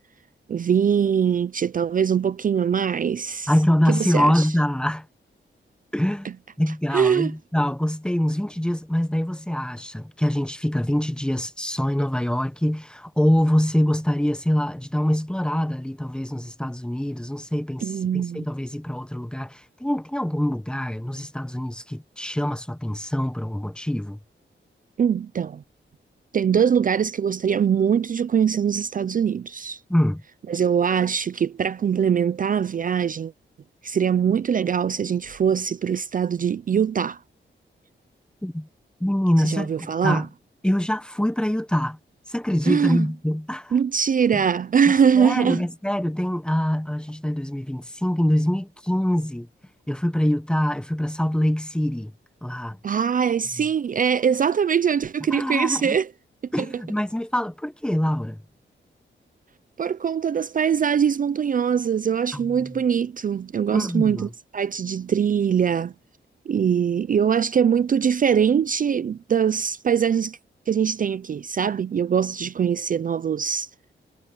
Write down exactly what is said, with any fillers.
Vinte, talvez um pouquinho Ai, que mais. O que você acha? audaciosa! Legal, legal, gostei. Uns vinte dias, mas daí você acha que a gente fica vinte dias só em Nova York? Ou você gostaria, sei lá, de dar uma explorada ali, talvez nos Estados Unidos? Não sei, pensei, pensei Hum, talvez ir para outro lugar. Tem, tem algum lugar nos Estados Unidos que chama a sua atenção por algum motivo? então, tem dois lugares que eu gostaria muito de conhecer nos Estados Unidos. Hum, Mas eu acho que para complementar a viagem, seria muito legal se a gente fosse para o estado de Utah. menina, Você já ouviu sabe, tá? falar? Eu já fui para Utah. Você acredita nisso? Mentira! Sério, é sério, tem, a, a gente está em dois mil e vinte e cinco, em dois mil e quinze, eu fui para Utah, eu fui para Salt Lake City, lá. Ai, sim, é exatamente onde eu queria conhecer. Mas me fala, por quê, Laura? Por conta das paisagens montanhosas, eu acho muito bonito. Eu gosto muito Uhum. dessa parte de trilha. E eu acho que é muito diferente das paisagens que a gente tem aqui, sabe? E eu gosto de conhecer novos.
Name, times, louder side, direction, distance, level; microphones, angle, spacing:
voice 1, 0.5-3.5 3.9-4.5 6.9-7.3 17.8-18.5 25.0-25.6 26.3-29.8 30.5-33.3 33.8-37.2 39.4-40.3 42.7-43.1 43.7-45.6 52.8-56.1 56.6-56.7 59.8-65.9 66.5-70.4 70.7-73.7, right 7 dB, 45° right, 0.4 m, -22 dB
voice 2, 3.5-5.1 5.9-6.3 6.6-24.2 29.9-30.2 38.4-38.7 39.0-40.3 40.6-42.0 42.3-43.8 44.3-44.4 45.1-49.5 49.9-52.1 52.4-52.8 55.3-56.0 56.5-58.4 62.3-62.7 63.7-64.3, equal, 5° left, 0.9 m, -24 dB
wide cardioid pair, 155°, 20 cm